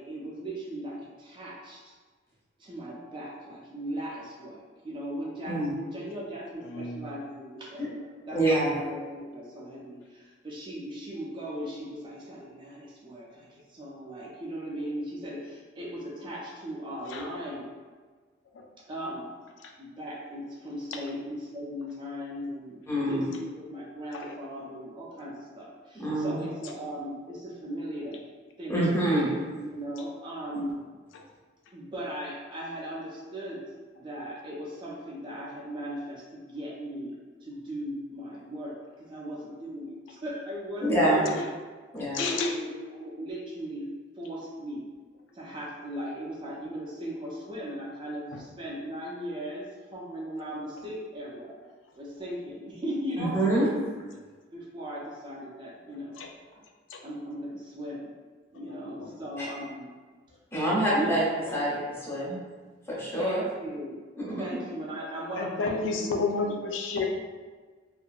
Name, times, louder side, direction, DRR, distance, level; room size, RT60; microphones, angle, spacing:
voice 1, 0.0-1.9 2.6-17.7 18.9-19.3 19.8-22.8 23.1-28.2 28.6-28.8 29.6-30.8 31.7-33.6 33.9-37.2 37.4-41.4 42.1-43.9 44.2-44.9 45.3-51.5 52.0-53.7 54.5-56.2 57.0-58.1 58.5-59.9 60.9-61.6 63.1-64.0 64.4-66.6, equal, 25° right, -5 dB, 0.4 m, -38 dB
voice 2, 6.7-7.1 17.1-17.2 18.6-18.7 19.6-19.7 24.1-24.3 31.1-31.2 42.1-42.5 48.3-48.4 56.2-56.3 56.9-57.0 59.0-59.1 65.4-67.0, left 4 dB, 75° left, 3 dB, 0.4 m, -31 dB
voice 3, 8.3-8.7 22.9-23.3 25.9-26.4 28.7-29.3 40.8-41.2 41.9-42.2 53.2-53.6 59.4-59.5 60.5-61.2 61.5-61.8 62.1-62.4 62.9-63.4 64.2-64.4, right 1 dB, 15° left, -7 dB, 0.7 m, -26 dB
2.7 x 2.4 x 2.3 m, 1.4 s
head